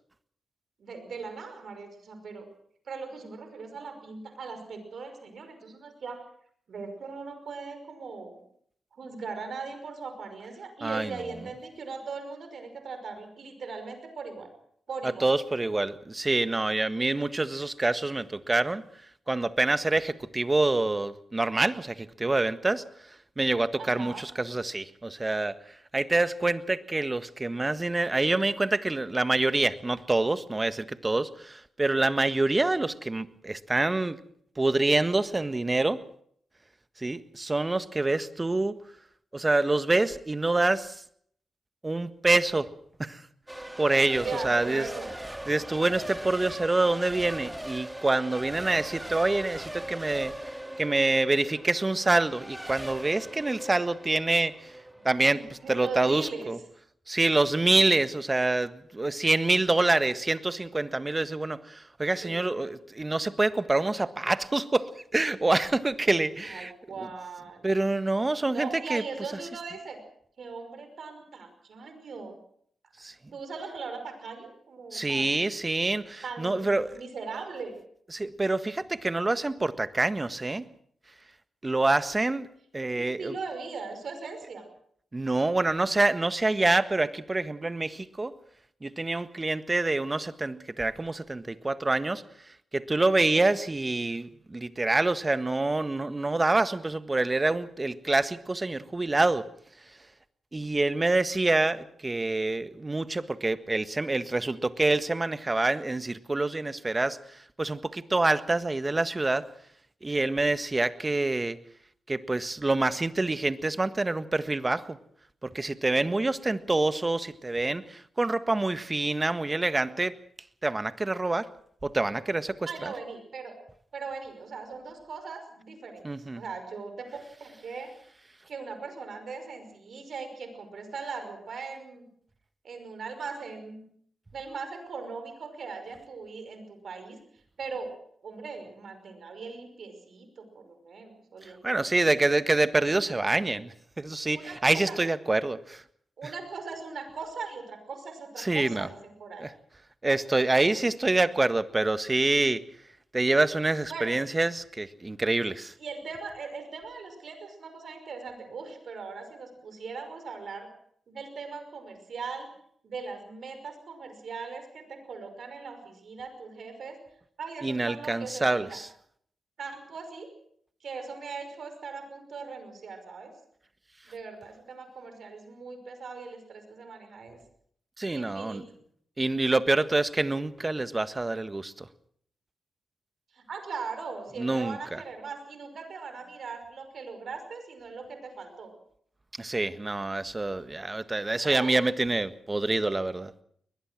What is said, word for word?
De de la nada, mariachi, o sea, pero pero a lo que yo me refiero es a la pinta, al aspecto del señor. Entonces uno decía, ves que uno no puede como juzgar a nadie por su apariencia, y Ay, desde ahí no. entendí que uno a todo el mundo tiene que tratarlo literalmente por igual, por A igual. todos por igual. Sí, no, y a mí muchos de esos casos me tocaron cuando apenas era ejecutivo normal, o sea, ejecutivo de ventas, me llegó a tocar Ajá. muchos casos así. O sea, ahí te das cuenta que los que más dinero, ahí yo me di cuenta que la mayoría, no todos, no voy a decir que todos, pero la mayoría de los que están pudriéndose en dinero, ¿sí? Son los que ves tú, o sea, los ves y no das un peso por ellos, De o sea, dices, acuerdo. dices tú, bueno, este por diosero de dónde viene, y cuando vienen a decirte, oye, necesito que me, que me verifiques un saldo, y cuando ves que en el saldo tiene, también, pues te lo Los traduzco, miles. sí, los miles, o sea, cien mil dólares, ciento cincuenta mil, dices, bueno, oiga, señor, ¿y no se puede comprar unos zapatos o, o algo que le... Tal cual. Pero no, son No, gente y que, ahí es pues donde así uno está. dice, qué hombre tan tacaño. Sí. ¿Tú usas la palabra tacaño? Como Sí, tan, sí. No, tan pero, miserable. sí, pero fíjate que no lo hacen por tacaños, ¿eh? Lo hacen, Es su eh, estilo de vida, es su esencia. no, bueno, no sé, no sé allá, pero aquí, por ejemplo, en México, yo tenía un cliente de unos setenta, que tenía como setenta y cuatro años, que tú lo veías y literal, o sea, no, no, no dabas un peso por él, era un- el clásico señor jubilado. Y él me decía que mucho, porque él, se- él resultó que él se manejaba en, en círculos y en esferas pues un poquito altas ahí de la ciudad, y él me decía que, que pues lo más inteligente es mantener un perfil bajo, porque si te ven muy ostentoso, si te ven con ropa muy fina, muy elegante, te van a querer robar o te van a querer Ay, no, secuestrar. vení, pero, pero vení, o sea, son dos cosas diferentes. O Ujú. sea, yo te puedo creer que, que una persona ande sencilla y que compre esta la ropa en, en un almacén del más económico que haya en tu, vi- en tu país, pero, hombre, mantenga bien limpiecito, por lo menos, Bueno, sí, de oliéndose. que de, que de perdido se bañen. Eso sí, Una ahí sí cosa, estoy de acuerdo. una cosa es una cosa y otra cosa es otra Sí, cosa, no. dicen por ahí. Estoy, ahí sí estoy de acuerdo, pero sí te llevas unas Bueno, experiencias que increíbles. y el tema, el, el tema de los clientes es una cosa interesante. Uy, pero ahora si nos pusiéramos a hablar del tema comercial, de las metas comerciales que te colocan en la oficina tus jefes, ay, eso es más largo que ese Inalcanzables. podcast. Tanto así que eso me ha hecho estar a punto de renunciar, ¿sabes? De verdad, ese tema comercial es muy pesado y el estrés que se maneja es Sí, no. infinito. Y, y lo peor de todo es que nunca les vas a dar el gusto. Ah, claro, siempre van a Nunca. querer más y nunca te van a mirar lo que lograste, sino en lo que te faltó. Sí, no, eso ya, ahorita- eso ya a mí ya me tiene podrido, la verdad.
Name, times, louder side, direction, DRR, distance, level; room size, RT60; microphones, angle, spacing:
voice 1, 0.8-2.5 2.9-6.2 6.7-8.4 8.9-14.5 14.9-15.3 23.8-24.2 44.2-45.2 55.3-56.5 62.2-62.6 66.5-67.7 68.5-70.0 70.4-72.4 73.3-75.4 76.2-77.8 82.8-84.7 122.7-123.5 123.9-127.9 128.5-132.1 132.6-133.8 134.3-137.2 137.6-137.9 138.2-142.1 144.3-144.6 144.9-145.0 146.2-149.5 153.9-154.1 155.8-160.7 161.1-162.5 162.8-167.0 167.4-168.8 169.6-170.3 170.8-173.3 174.1-177.4 178.1-178.7 183.3-188.7 191.3-191.8, right 4 dB, 70° right, 7 dB, 5.5 m, -39 dB
voice 2, 10.8-11.2 15.0-18.8 19.3-22.8 23.4-25.6 25.9-34.2 34.6-36.0 37.0-38.7 39.3-41.0 41.8-42.7 43.0-43.2 43.8-44.8 45.5-54.7 55.0-55.4 55.7-56.6 57.1-66.7 67.6-69.0 73.0-73.1 74.9-76.9 78.1-80.6 81.6-82.5 82.7-83.3 85.1-88.3 88.8-92.2 92.7-99.4 100.5-107.2 107.6-109.5 110.0-111.6 112.1-115.0 115.4-120.1 120.6-121.5 121.8-122.9 126.0-126.4 141.4-145.8 148.4-148.9 149.4-149.5 150.0-152.6 153.1-155.7 167.6-168.9 178.0-178.6 179.2-181.9 184.4-185.0 189.4-193.3, right 2 dB, 30° right, 12 dB, 1.6 m, -26 dB
Race car auto racing / Accelerating revving vroom / Mechanisms, 43.5-56.0, right 1 dB, 10° right, 3.7 m, -40 dB
21.5 x 20.5 x 6.2 m, 0.64 s
supercardioid pair, 40°, 0 cm